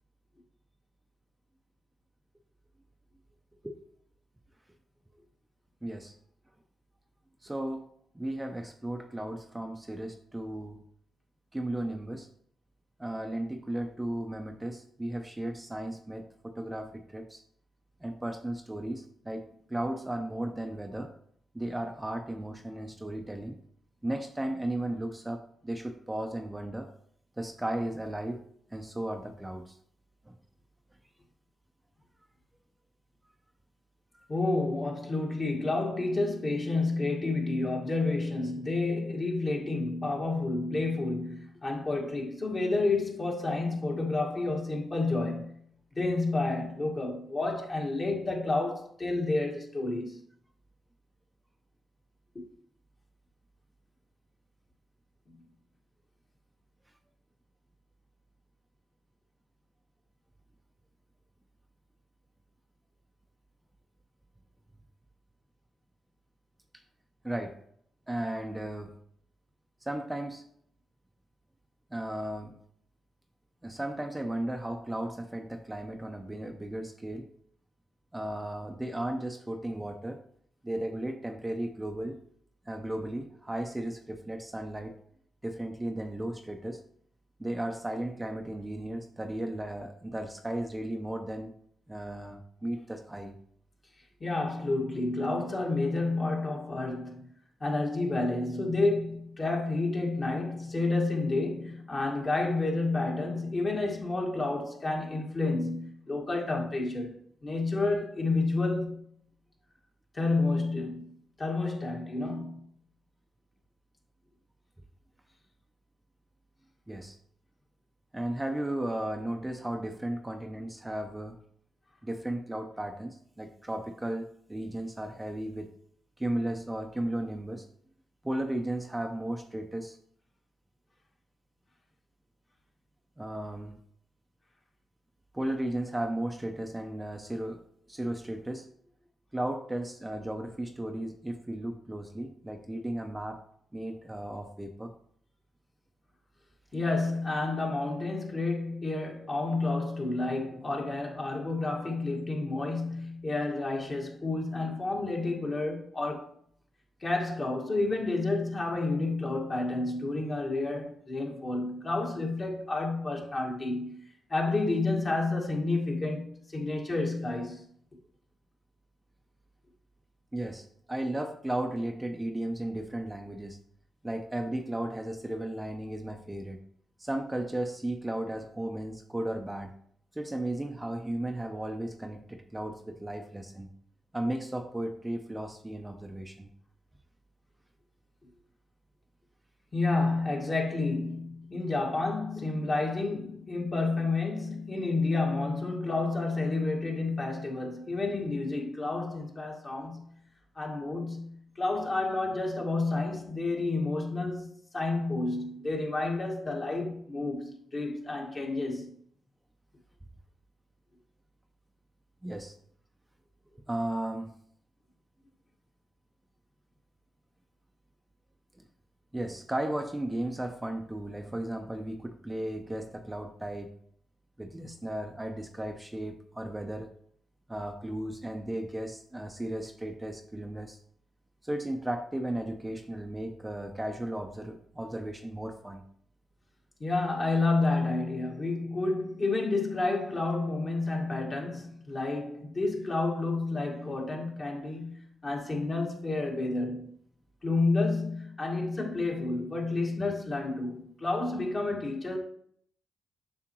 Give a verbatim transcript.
Yes. So we have explored clouds from cirrus to cumulonimbus, uh, lenticular to mammatus. We have shared science, myth, photography trips, and personal stories. Like clouds are more than weather; they are art, emotion, and storytelling. Next time anyone looks up, they should pause and wonder. The sky is alive, and so are the clouds. Oh, absolutely. Cloud teaches patience, creativity, observations. They reflecting, powerful, playful, and poetry. So whether it's for science, photography, or simple joy, they inspire. Look up, watch, and let the clouds tell their stories. Right, and uh, sometimes uh, sometimes I wonder how clouds affect the climate on a bi- bigger scale. Uh, they aren't just floating water; they regulate temporary global uh, globally. High cirrus reflects sunlight differently than low stratus. They are silent climate engineers. The real uh, the sky is really more than uh, meet the eye. Yeah, absolutely. Clouds are major part of Earth energy balance. So they trap heat at night, shade us in day, and guide weather patterns. Even a small clouds can influence local temperature, natural individual thermostat. Thermostat, you know. Yes. And have you uh, noticed how different continents have uh, different cloud patterns? Like tropical regions are heavy with cumulus or cumulonimbus. Polar regions have more stratus. Um, Polar regions have more stratus and uh, cirro, cirrostratus. Cloud tells uh, geography stories if we look closely, like reading a map made uh, of vapor. Yes, and the mountains create their own clouds too, like orga- orographic lifting moist air rises, cools, and form lenticular or Cat's clouds. So even deserts have a unique cloud patterns during a rare rainfall. Clouds reflect Earth personality. Every region has a significant signature skies. Yes, I love cloud related idioms in different languages. Like every cloud has a silver lining is my favorite. Some cultures see cloud as omens, good or bad. So it's amazing how humans have always connected clouds with life lesson, a mix of poetry, philosophy and observation. Yeah, exactly. In Japan, symbolizing impermanence. In India, monsoon clouds are celebrated in festivals. Even in music, clouds inspire songs and moods. Clouds are not just about science, they are emotional signposts. They remind us the life moves, drifts, and changes. Yes. Um, yes, sky watching games are fun too. Like for example, we could play guess the cloud type with listener. I describe shape or weather uh, clues, and they guess uh, cirrus, stratus, cumulus. So it's interactive and educational. Make uh, casual observ- observation more fun. Yeah, I love that idea. We could even describe cloud movements and patterns like this cloud looks like cotton candy and signals fair weather. Cumulus and it's a playful, but listeners learn too. Clouds become a teacher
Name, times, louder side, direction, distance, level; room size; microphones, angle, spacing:
voice 1, 5.8-6.1 7.4-7.9 8.1-10.8 11.5-12.3 13.0-17.4 18.0-21.1 21.5-23.6 24.0-26.9 27.4-28.4 28.7-29.8 30.2-30.3 34.2-34.3 67.2-67.6 68.1-69.0 69.8-70.4 71.9-72.6 73.6-77.3 78.1-80.2 80.6-82.2 82.7-85.0 85.4-86.8 87.4-91.5 91.9-93.3 116.9-117.2 118.1-121.4 122.0-125.7 126.2-127.7 128.2-130.0 133.2-133.8 135.3-137.6 137.9-138.7 139.3-143.4 143.7-144.9 170.3-173.6 174.0-176.6 177.0-179.7 180.1-183.7 184.1-186.5 212.2-212.6 213.7-214.3 219.1-223.7 224.4-226.9 227.5-230.8 231.4-235.8, right 1 dB, 15° right, 0.7 m, -35 dB
voice 2, 34.3-45.5 46.0-50.2 94.2-97.3 97.6-107.1 107.4-109.0 110.1-112.7 146.7-156.3 157.0-164.0 164.3-167.7 189.7-200.1 200.6-208.9 236.8-246.9 247.4-252.2, left 2 dB, 40° left, 1.9 m, -30 dB
7.4 x 5.7 x 3.1 m
cardioid pair, 75°, 0 cm